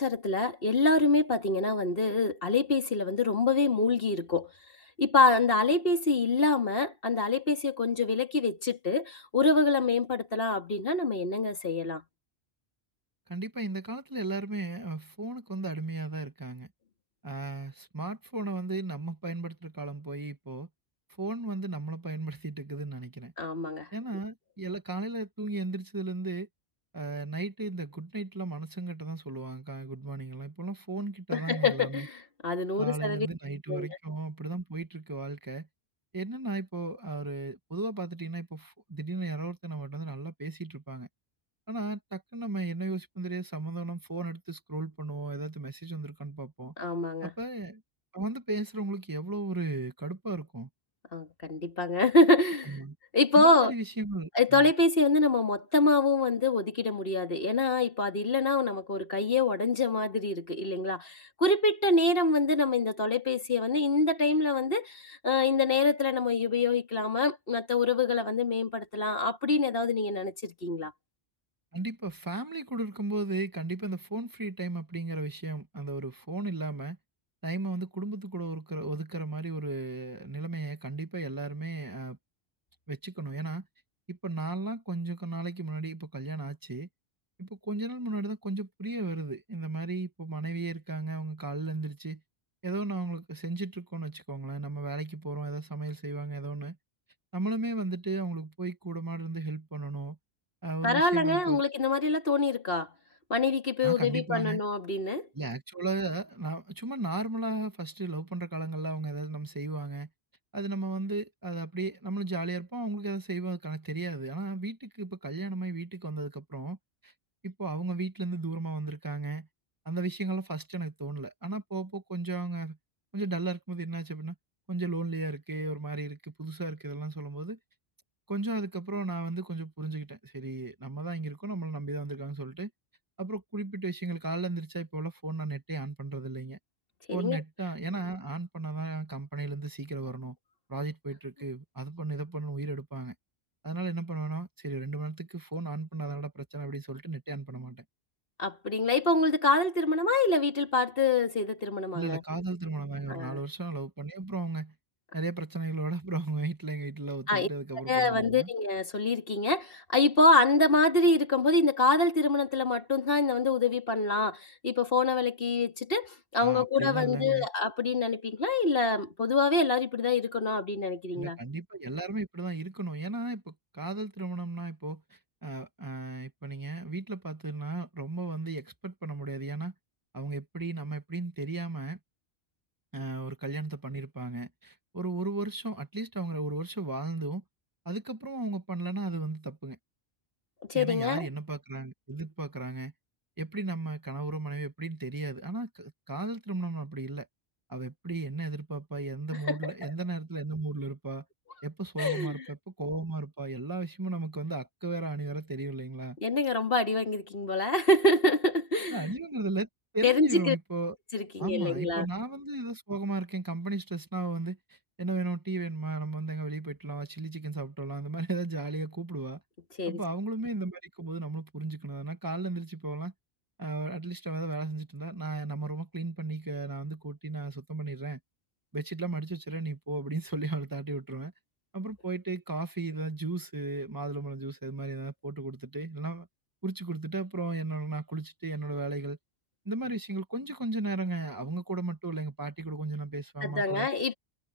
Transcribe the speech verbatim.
அவசரத்துல எல்லாருமே பார்த்தீங்கன்னா வந்து, அலைபேசியில வந்து ரொம்பவே மூழ்கி இருக்கோம். இப்ப அந்த அலைபேசி இல்லாம, அந்த அலைபேசிய கொஞ்சம் விலக்கி வச்சுட்டு, உறவுகள மேம்படுத்தலாம் அப்டின்னா, நம்ம என்னங்க செய்யலாம்? கண்டிப்பா இந்த காலத்துல எல்லாருமே அ ஃபோனுக்கு வந்து அடிமையா தான் இருக்காங்க. ஆ ஸ்மார்ட் ஃபோன வந்து நம்ம பயன்படுத்துற காலம் போய், இப்போ ஃபோன் வந்து நம்மள பயன்படுத்திட்டு இருக்குதுன்னு நெனைக்கிறேன். ஆமாங்க. ஏன்னா, எல்லா காலையில தூங்கி எந்திரிச்சதுலேருந்து, அ நைட்டு இந்த குட் நைட்லாம் மனுஷங்கிட்ட தான் சொல்லுவாங்க. க குட் மார்னிங்லாம். இப்போலாம் ஃபோன் கிட்ட தாங்க எல்லாமே. அது காலையிலேருந்து நைட்டு நூறு சதவீதம் வரைக்கும் அப்படிதான் போயிட்டுருக்கு வாழ்க்கை. என்னன்னா, இப்போ ஒரு பொதுவா பார்த்துட்டீங்கன்னா, இப்போ ஃபோ திடீர்னு யாரோ ஒருத்தர் நம்மட்ட வந்து நல்லா பேசிட்டு இருப்பாங்க. ஆனா, டக்குன்னு நம்ம என்ன யோசிப்போம் தெரியாது. சம்மந்தம் இல்லாம ஃபோன் எடுத்து ஸ்க்ரோல் பண்ணுவோம். ஏதாவது மெசேஜ் வந்திருக்கான்னு பார்ப்போம். ஆமாங்க. அப்ப வந்து பேசுறவங்களுக்கு எவ்வளோ ஒரு கடுப்பா இருக்கும். ஆ கண்டிப்பாங்க. ஆமா. இப்போ இந்த மாரி விஷயங்கள் அ ம். தொலைபேசிய வந்து நம்ம மொத்தமாவும் வந்து ஒதுக்கிட முடியாது. ஏன்னா, இப்ப அது இல்லன்னா நமக்கு ஒரு கையே உடைஞ்ச மாதிரி இருக்கு இல்லைங்களா? குறிப்பிட்ட நேரம் வந்து நம்ம இந்த தொலைபேசிய வந்து இந்த டைம்ல வந்து அ இந்த நேரத்துல நம்ம உபயோகிக்கலாம, மத்த உறவுகள வந்து மேம்படுத்தலாம் அப்படின்னு ஏதாவது நீங்க நெனச்சிருக்கீங்களா? கண்டிப்பா ஃபேமிலி கூட இருக்கும்போது, கண்டிப்பா இந்த ஃபோன் ஃப்ரீ டைம் அப்படிங்கிற விஷயம், அந்த ஒரு ஃபோன் இல்லாம டைம வந்து குடும்பத்து கூட ஒருக்குற ஒதுக்குற மாரி ஒரு நிலைமைய கண்டிப்பா எல்லாருமே அ வச்சுக்கணும். ஏன்னா, இப்ப நான்லாம் கொஞ்சம் க நாளைக்கு முன்னாடி இப்போ கல்யாணம் ஆச்சு. இப்போ கொஞ்ச நாள் முன்னாடி தான் கொஞ்சம் புரிய வருது. இந்த மாரி இப்போ மனைவியே இருக்காங்க. அவங்க காலைல எந்திரிச்சு, ஏதோ ஒண்ணு அவங்களுக்கு செஞ்சுட்டுருக்கோம்னு வச்சுக்கோங்களேன். நம்ம வேலைக்கு போறோம். ஏதோ சமையல் செய்வாங்க. ஏதோ ஒண்ணு. நம்மளுமே வந்துட்டு அவங்களுக்கு போய் கூட மாட இருந்து ஹெல்ப் பண்ணணும். அ ஒரு பரவால்லங்க. விஷயங்கள் இப்போ உங்களுக்கு இந்த மாரிலாம் தோணியிருக்கா? மனைவிக்கு ஆ போய் உதவி கண்டிப்பாங்க. பண்ணணும் அப்படின்னு? இல்ல ஆக்சுவலா நான் சும்மா நார்மலா ஃபர்ஸ்ட்டு லவ் பண்ற காலங்கள்ல அவங்க ஏதாவது நம்ம செய்வாங்க. அது நம்ம வந்து அது அப்படியே நம்மளும் ஜாலியா இருப்போம். அவங்களுக்கு ஏதாவது செய்வோம். அது கணக்கு தெரியாது. ஆனா வீட்டுக்கு இப்ப கல்யாணமாகி வீட்டுக்கு வந்ததுக்கப்புறம் இப்போ அவங்க வீட்லருந்து தூரமா வந்திருக்காங்க. அந்த விஷயங்கள்லாம் ஃபர்ஸ்ட்டு எனக்கு தோணல. ஆனா போக போக கொஞ்சம் அவங்க கொஞ்சம் டல்லா இருக்கும்போது என்னாச்சு அப்டின்னா, கொஞ்சம் லோன்லியா இருக்கு, ஒரு மாரி இருக்கு, புதுசா இருக்கு இதெல்லாம் சொல்லும்போது, கொஞ்சம் அதுக்கப்புறம் நான் வந்து கொஞ்சம் புரிஞ்சுக்கிட்டேன். சரி நம்ம தான் இங்க இருக்கோம். நம்மள நம்பி தான் வந்திருக்காங்கன்னு சொல்லிட்டு, அப்புறம் குறிப்பிட்ட விஷயங்கள் காலைல எந்திரிச்சா இப்போலாம் ஃபோன் நான் நெட்டே ஆன் பண்றது இல்லைங்க. ஃபோன் சரிங்க. நெட்டா ஏன்னா ஆன் பண்ணா தான் கம்பெனிலேருந்து சீக்கிரம் வரணும். ப்ராஜெக்ட் போயிட்டுருக்கு. அது பண்ணு, இத பண்ணுன்னு உயிர எடுப்பாங்க. அதனால என்ன பண்ணுவேன்னா, சரி ரெண்டு மணி நேரத்துக்கு ஃபோன் ஆன் பண்ணா தானடா பிரச்சனை அப்டின்னு சொல்லிட்டு நெட்டே ஆன் பண்ண மாட்டேன். அப்படிங்களா? இப்ப உங்களது காதல் திருமணமா? இல்ல வீட்டில் பார்த்து செய்த இல்ல, திருமணமாங்க? இல்ல. காதல் திருமணம் தாங்க. ஆ. ஒரு நாலு வருஷம் லவ் பண்ணி, அப்புறம் அவங்க நெறைய பிரச்சனைகளோட அப்புறம் அவங்க வீட்ல, எங்க வீட்லலாம் ஆ ஒத்துக்கிட்டு அதுக்கப்புறம் இத பண்ணது வந்து தான். நீங்க சொல்லியிருக்கீங்க. அ இப்போ அந்த மாதிரி இருக்கும்போது, இந்த காதல் திருமணத்தில மட்டும் தான் இந்த வந்து உதவி பண்ணலாம். இப்போ ஃபோன விலக்கி வச்சுட்டு, ஆ அவங்க கூட அப்படிலாம் வந்து இல்லங்க. அப்படின்னு நெனைப்பீங்களா? இல்ல பொதுவாவே எல்லாரும் இப்படிதான் இருக்கணும் அப்படின்னு இல்ல நெனைக்கிறீங்களா? கண்டிப்பா எல்லாருமே இப்படிதான் இருக்கணும். ஏன்னா, இப்போ காதல் திருமணம்னா இப்போ அ அ இப்ப நீங்க வீட்ல பார்த்தீங்கன்னா, ரொம்ப வந்து எக்ஸ்பெக்ட் பண்ண முடியாது. ஏன்னா, அவங்க எப்படி, நம்ம எப்படின்னு தெரியாம அ ஒரு கல்யாணத்த பண்ணியிருப்பாங்க. ஒரு 1 வருஷம் அட்லீஸ்ட் அவங்க ஒரு வருஷம் வாழ்ந்தும், அதுக்கப்புறம் அவங்க பண்ணலன்னா அது வந்து தப்புங்க. ஏன்னா சரிங்க. யார் என்ன பார்க்குறாங்க? எதிர்பார்க்குறாங்க? எப்படி நம்ம கணவரோ, மனைவியோ எப்படின்னு தெரியாது. ஆனா க காதல் திருமணம் அப்படி இல்ல. அவ எப்படி என்ன எதிர்பார்ப்பா? எந்த மூட்ல எந்த நேரத்தில எந்த மூட்ல இருப்பா? எப்ப சோகமா இருப்பா? எப்ப கோவமா இருப்பா? எல்லா விஷயமும் நமக்கு வந்து அக்க வேற, ஆணி வேற தெரியும் இல்லைங்களா? என்னங்க ரொம்ப அடி வாங்கியிருக்கீங்க போல. அடி வாங்குறதில்ல தெரிஞ்சுக்க தெரிஞ்சிரும். இப்போ வச்சிருக்கீங்க ஆமா. இப்போ இல்லைங்களா? நான் வந்து ஏதோ சோகமா இருக்கேன். கம்பெனி ஸ்ட்ரெஸ்னா அவ வந்து என்ன வேணும்? டீ வேணுமா? நம்ம வந்து எங்க வெளிய போயிட்டு வரலாம். சில்லி சிக்கன் சாப்பிட்டு வரலாம். அந்த மாரி ஏதாவது ஜாலியா கூப்பிடுவா. சரி, அப்ப சரி. அவங்களுமே இந்த மாரி இருக்கும்போது நம்மளும் புரிஞ்சுக்கணும். அதனால காலைல எந்திரிச்சு இப்போலாம் அ அட்லீஸ்ட் அவ ஏதாவது வேலை செஞ்சுட்டு இருந்தா, நான் நம்ம ரூம கிளீன் பண்ணி க நான் வந்து கூட்டி நான் சுத்தம் பண்ணிடுறேன். பெட்ஷீட்லாம் மடிச்சு வச்சுர்றேன். நீ போ அப்படின்னு சொல்லி அவள தாட்டி விட்டுருவேன். அப்புறம் போயிட்டு காஃபி, இல்ல ஜூஸு, மாதுளம்பழம் ஜூஸ் அது மாரி ஏதாவது போட்டு குடுத்துட்டு, இல்லனா குறிச்சு குடுத்துட்டு, அப்புறம் என்னோட நான் குளிச்சுட்டு என்னோட வேலைகள், இந்த மாரி விஷயங்கள் கொஞ்சம் கொஞ்சம் நேரங்க. அவங்க கூட மட்டும் இல்ல, எங்க பாட்டி கூட கொஞ்சம் நான் பேசுவேன், அம்மா அதாங்க. கூட.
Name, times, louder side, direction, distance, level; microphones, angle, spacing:
voice 1, 0.0-4.5 5.0-12.0 23.4-23.9 31.3-33.3 33.7-33.9 46.8-47.3 51.1-52.8 53.1-53.7 54.3-70.9 100.8-102.9 103.3-105.3 137.1-137.4 148.4-152.2 153.1-153.4 157.3-157.5 157.9-171.4 190.7-191.3 199.5-199.9 202.0-202.3 206.2-209.1 210.0-210.6 211.1-212.1 219.8-220.0 243.4-244.1, left 3 dB, 65° left, 2.5 m, -26 dB
voice 2, 13.3-16.7 17.2-20.7 21.2-23.3 23.9-26.5 26.9-32.1 32.8-35.7 36.1-41.1 41.7-46.7 47.2-47.8 48.1-50.7 52.7-52.9 53.4-54.7 71.7-77.0 77.4-82.2 82.9-83.6 84.1-86.9 87.4-92.2 92.6-96.8 97.3-100.2 100.6-101.6 103.8-104.6 105.3-110.1 110.5-116.8 117.0-117.1 117.4-119.5 119.8-122.8 123.1-124.3 124.7-127.6 128.3-132.7 133.2-136.6 137.1-140.3 140.7-143.1 143.6-147.8 151.9-154.7 155.1-158.5 166.4-167.5 171.1-175.0 175.4-179.7 180.1-182.0 182.9-187.4 187.8-189.8 190.7-192.9 193.4-197.3 197.7-201.2 201.6-206.2 208.9-209.7 209.9-211.0 211.4-214.6 215.0-219.4 219.8-223.1 223.6-228.2 228.7-231.3 231.7-236.3 236.6-239.2 239.6-243.9, right 2 dB, 20° right, 1.5 m, -35 dB
omnidirectional pair, 1.0 m